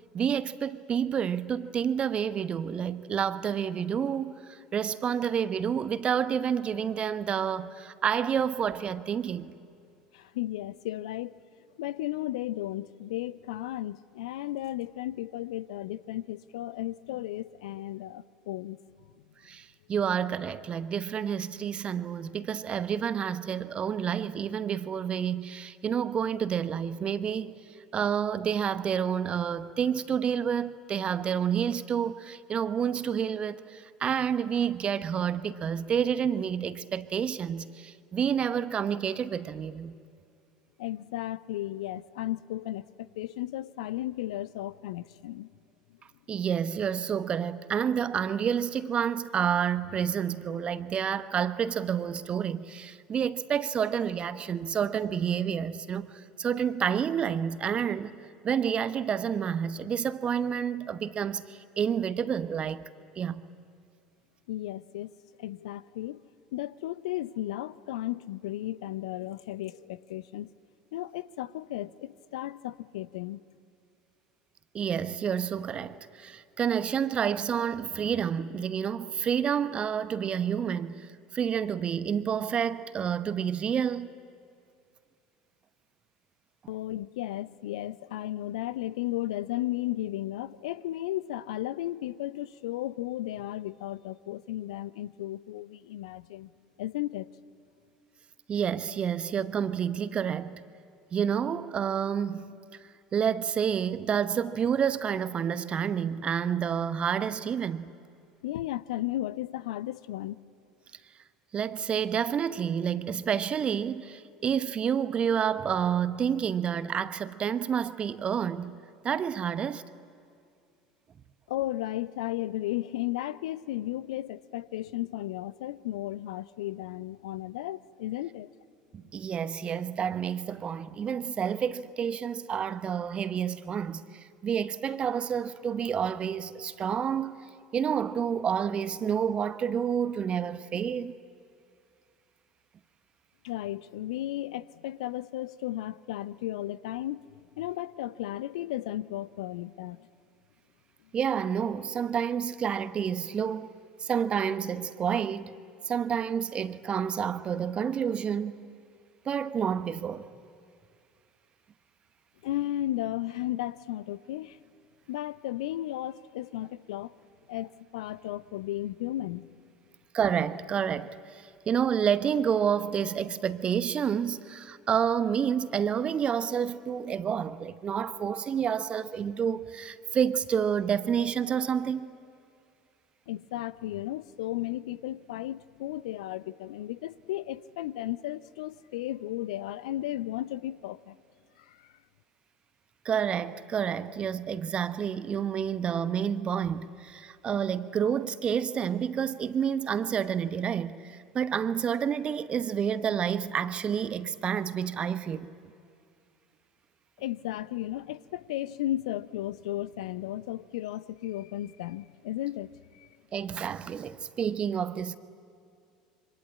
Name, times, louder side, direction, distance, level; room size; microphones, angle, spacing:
voice 1, 0.1-9.6 19.4-27.5 27.9-39.9 46.3-58.2 58.4-62.9 63.2-63.4 74.7-81.1 81.3-84.1 98.5-100.6 101.1-102.6 103.1-107.9 111.5-118.8 119.0-119.8 128.9-134.0 134.4-137.4 137.7-141.1 151.1-153.7 154.0-155.5 155.8-158.6 159.3-160.3 170.1-182.1 193.0-205.5 213.3-215.2, right 8 dB, 30° right, 0.9 m, -29 dB
voice 2, 10.1-11.3 11.8-18.8 40.8-45.5 64.5-65.1 65.4-66.2 66.5-70.5 70.9-73.4 86.7-96.5 96.8-97.3 108.4-110.4 121.5-128.5 143.4-147.2 147.6-150.1 162.4-164.6 165.1-167.1 167.5-169.5 183.3-191.2 191.6-191.9 207.2-213.1, left 14 dB, 60° left, 0.6 m, -34 dB
26.0 x 24.5 x 8.6 m
figure-of-eight pair, 70°, 4 cm